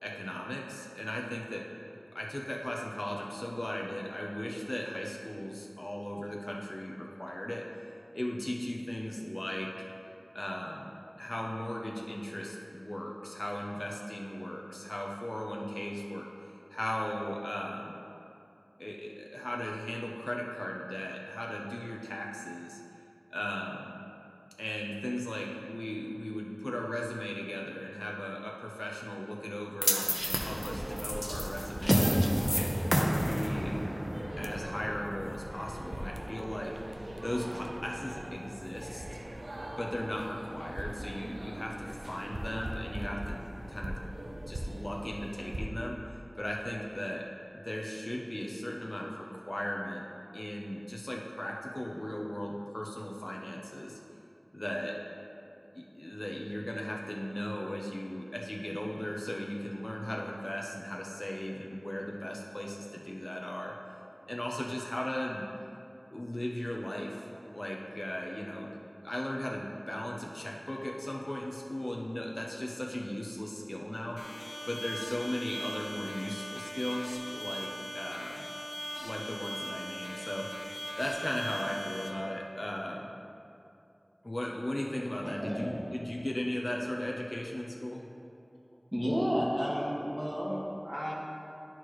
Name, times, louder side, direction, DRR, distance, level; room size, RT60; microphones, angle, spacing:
voice 1, 0.0-9.7 10.3-18.0 18.8-22.8 23.3-24.0 24.6-32.9 33.3-33.8 34.4-39.0 39.8-44.0 44.5-47.3 47.6-50.1 50.3-54.0 54.5-55.0 55.7-63.8 64.3-65.5 66.1-67.3 67.5-68.7 69.0-78.5 79.0-83.2 84.2-88.1, left 1 dB, 50° left, -1 dB, 0.7 m, -37 dB
sound 1, 29.8-36.1, equal, 10° left, 1.0 m, -30 dB
sound 2, 30.6-45.6, right 1 dB, 80° right, 0.5 m, -41 dB
sound 3, 74.2-82.1, equal, 85° left, 1.3 m, -40 dB
voice 2, 85.2-85.9 88.9-91.1, equal, 15° right, -5 dB, 1.6 m, -32 dB
12.5 x 4.4 x 3.1 m, 2.7 s
wide cardioid pair, 40°, 0 cm